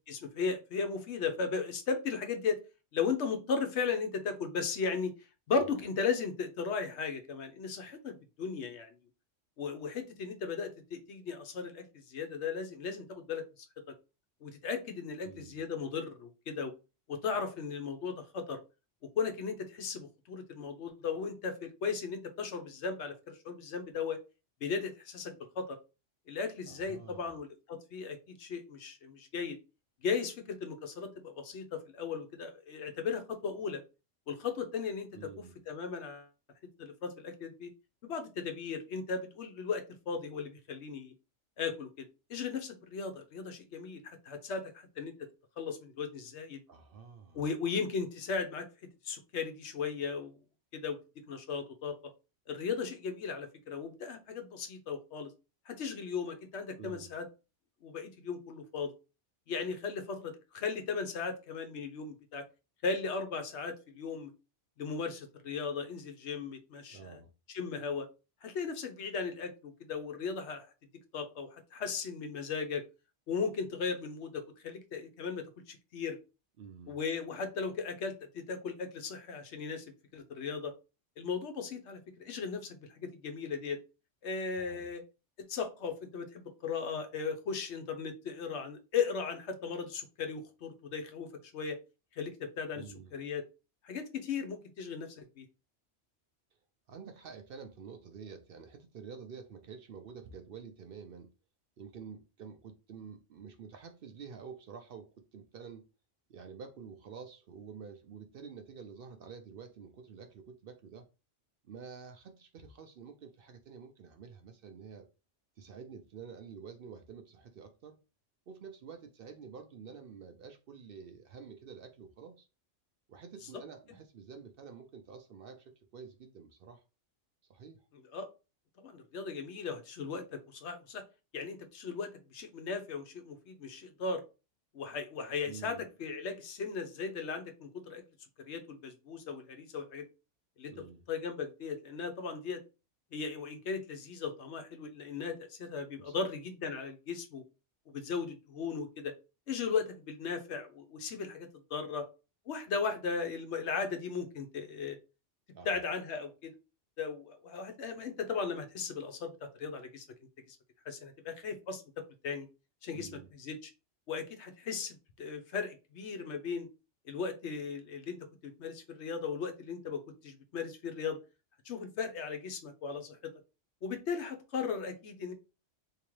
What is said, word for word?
اسم فهي فهي مفيدة، فب استبدل الحاجات ديّة لو أنت مضطر فعلًا إن أنت تاكل، بس يعني برضُك أنت لازم ت تراعي حاجة كمان، إن صحتك بالدنيا يعني، و وحتّة إن أنت بدأت ت تجني آثار الأكل الزيادة ده لازم لازم تاخد بالك من صحتك، وتتأكد إن الأكل الزيادة مُضِر وكده، وتعرف إن الموضوع ده خطر، وكونك إن أنت تحس بخطورة الموضوع ده وأنت في كويس إن أنت بتشعر بالذنب على فكرة، الشعور بالذنب دوّة بداية إحساسك بالخطر. الأكل الزايد أها، طبعًا والإفراط فيه أكيد شيء مش مش جيد. جايز فكرة المكسرات تبقى بسيطة في الأول وكده، اعتبرها خطوة أولى، والخطوة التانية إن أنت تكُف إمم، تمامًا عن حتّة الإفراط في الأكل ديّة ب ببعض التدابير، أنت بتقول الوقت الفاضي هو اللي بيخلّيني آكل وكده، اشغل نفسك بالرياضة، الرياضة شيء جميل حتى هتساعدك حتى إن أنت تتخلّص من الوزن الزايد، و أها، ويمكن تساعد معاك في حتّة السُكّري دي شوية وكده وتدّيك نشاط وطاقة، الرياضة شيء جميل على فكرة، وابدأها بحاجات بسيطة وخالص، هتشغِل يومك، أنت عندك ثماني إمم، ساعات وبقية اليوم كلّه فاضي. يعني خلّي فترة خلّي ثماني ساعات كمان من اليوم بتاعك، خلّي أربع ساعات في اليوم لممارسة الرياضة، انزل gym اتمشى، آه، شِم هوا، هتلاقي نفْسك بعيد عن الأكل وكده، والرياضة ه هتدّيك طاقة وهتحسّن من مزاجك، وممكن تغيّر من مودك وتخلّيك ت كمان ما تاكلش كتير، إمم، و وحتى لو ك أكلت ت تاكل أكل صحّي عشان يناسب فكرة الرياضة، الموضوع بسيط على فكرة، اشغِل نفْسك بالحاجات الجميلة ديّة، آه، آآ اتثقّف، أنت بتحب القراءة، آآ خُش إنترنت اقرا عن اقرا عن حتى مرض السُكّري وخطورته، ده يخوّفك شوية، يخلّيك تبتعد عن إمم. السُكّريات، حاجات كتير ممكن تشغِل نَفْسك بيها. عندك حق فعلًا في النقطة ديّة، يعني حتّة الرياضة ديّة ما كانتش موجودة في جدولي تمامًا، يمكن كم كنت م مش متحفّز ليها أوي بصراحة، وكنت فعلًا يعني باكل وخلاص، وما وبالتالي النتيجة اللي ظهرت عليَّ دلوقتي من كتر الأكل اللي كنت باكله ده، ما خدتش بالي خالص إن ممكن في حاجة تانية ممكن أعملها مثلًا إن هي تساعدني في إن أنا أقلل وزني واهتم بصحتي أكتر، وفي نفس الوقت تساعدني برضه إن أنا ما يبقاش كل هَمّي كده الأكل وخلاص. وحتّة إن بالضبط أنا كده. باحس بالذنب فعلًا ممكن تأثّر معايا بشكل كويس جدًا بصراحة، صحيح. إمم، آه، طبعًا الرياضة جميلة وهتشغِل وقتك وصح وصح يعني أنت بتشغِل وقتك بشيء م نافع وشيء مفيد مش شيء ضار، وهي إمم، وهيساعدك في علاج السمنة الزايدة اللي عندك من كتر أكل السكريات والبسبوسة والهريسة والحاجات اللي أنت إمم، بتحطها جنبك ديّة، لأنها طبعًا ديّة هي وإن كانت لذيذة وطعمها حلو إلا إنها تأثيرها بيبقى ضار بالضبط، جدًا على الجسم و وبتزوّد الدهون وكده، اشغِل وقتك بالنافع و وسيب الحاجات الضارة، واحدة، واحدة الم العادة دي ممكن ت تبتعد آه، عنها أو كده. ده و وهت ما أنت طبعًا لمّا هتحس بالآثار بتاعة الرياضة على جسمك، إن أنت جسمك اتحسن، هتبقى خايف أصلًا تاكل تاني عشان جسمك إمم، ما يزيدش، وأكيد هتحس بت فرق كبير ما بين الوقت ال اللي أنت كنت بتمارس فيه الرياضة والوقت اللي أنت ما كنتش بتمارس فيه الرياضة، هتشوف الفرق على جسمك وعلى صحتك، وبالتالي هتقرر أكيد إن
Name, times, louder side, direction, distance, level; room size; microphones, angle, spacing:
voice 1, 0.1-2.6 2.9-5.1 5.5-8.9 9.6-13.7 14.4-16.7 17.1-18.6 19.2-24.2 24.6-25.8 26.3-29.6 30.0-33.8 34.3-35.3 35.7-36.3 36.8-37.7 38.0-41.1 41.6-45.3 45.6-46.6 47.3-48.7 49.0-50.4 50.7-51.0 51.3-51.9 52.5-55.3 55.7-57.3 57.8-58.9 59.5-62.5 62.8-64.3 64.8-67.2 67.5-68.1 68.4-70.7 71.1-72.8 73.3-76.2 76.9-79.9 80.1-80.7 81.2-83.8 84.2-85.0 85.5-91.3 91.5-91.8 92.2-92.8 93.1-93.4 93.8-95.5 128.1-128.3 128.8-131.0 131.3-134.2 134.7-138.0 138.4-140.1 140.6-142.6 143.1-147.4 147.9-149.1 149.5-152.1 152.5-155.0 155.6-156.5 157.0-160.0 160.5-160.6 160.9-162.5 162.8-163.7 164.1-166.7 167.1-168.2 168.4-171.2 171.6-173.3 173.8-175.3, left 5 dB, 70° left, 1.0 m, -37 dB
voice 2, 15.2-15.6 26.7-27.3 35.1-35.6 46.7-47.4 56.8-57.1 66.9-67.3 76.6-77.0 84.6-84.9 92.7-93.1 96.9-101.3 101.8-105.8 106.3-111.1 111.6-115.1 115.6-118.0 118.5-122.5 123.1-126.8 127.4-127.9 135.5-135.8 140.7-141.0 146.0-146.3 155.5-155.8 162.9-163.3, right 6 dB, 60° right, 0.7 m, -49 dB
3.6 x 2.9 x 3.0 m
omnidirectional pair, 1.2 m